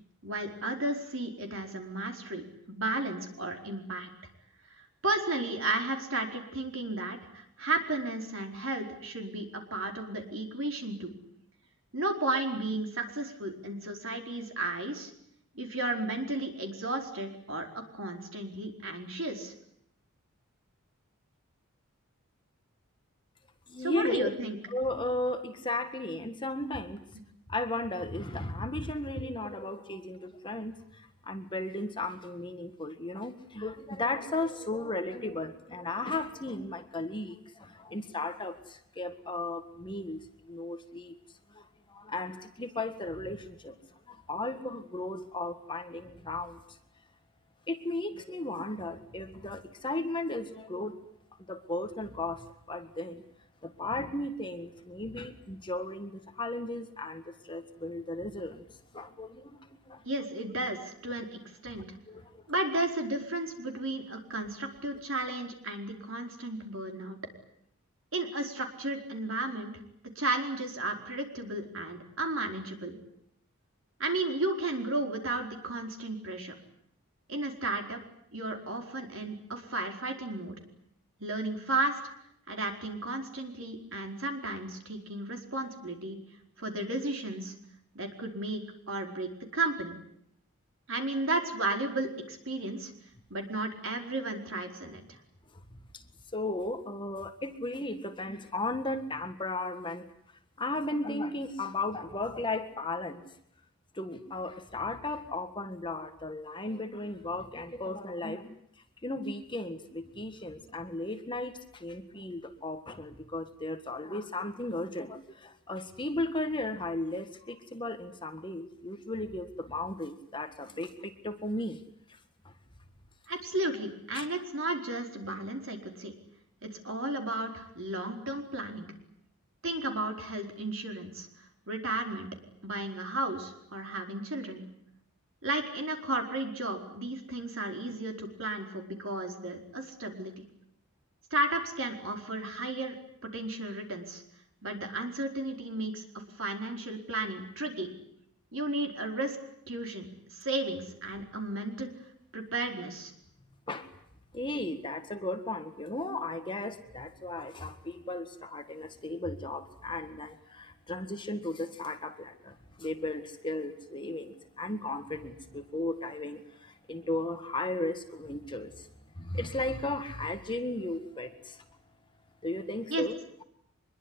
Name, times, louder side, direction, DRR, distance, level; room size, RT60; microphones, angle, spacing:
voice 1, 0.2-4.1 4.8-11.1 11.9-15.1 15.5-19.5 23.8-24.6 60.0-61.9 62.5-67.2 68.1-69.7 70.1-73.0 74.0-76.5 77.3-78.0 78.3-80.6 81.2-82.0 82.5-86.2 86.6-87.5 87.9-89.9 90.9-92.9 93.3-95.2 123.3-126.1 126.6-128.9 129.6-131.3 131.7-132.3 132.6-134.6 135.4-140.3 141.3-142.9 143.2-144.2 144.6-146.0 146.4-147.9 148.5-149.4 149.7-151.9 152.3-153.1 172.9-173.0, right 2 dB, 60° right, 4 dB, 4.7 m, -34 dB
voice 2, 23.7-24.3 24.7-27.0 27.5-41.1 41.5-43.8 44.1-46.8 47.7-51.0 51.5-53.2 53.6-58.6 58.9-60.0 61.7-62.4 95.7-96.0 96.3-100.1 100.6-103.2 103.9-108.6 109.0-121.8 122.1-122.2 122.5-122.6 124.1-124.3 153.7-153.9 154.3-168.9 169.1-171.6 172.4-173.2, left 2 dB, 20° left, 8 dB, 1.7 m, -35 dB
24.5 x 22.0 x 9.9 m, 0.71 s
head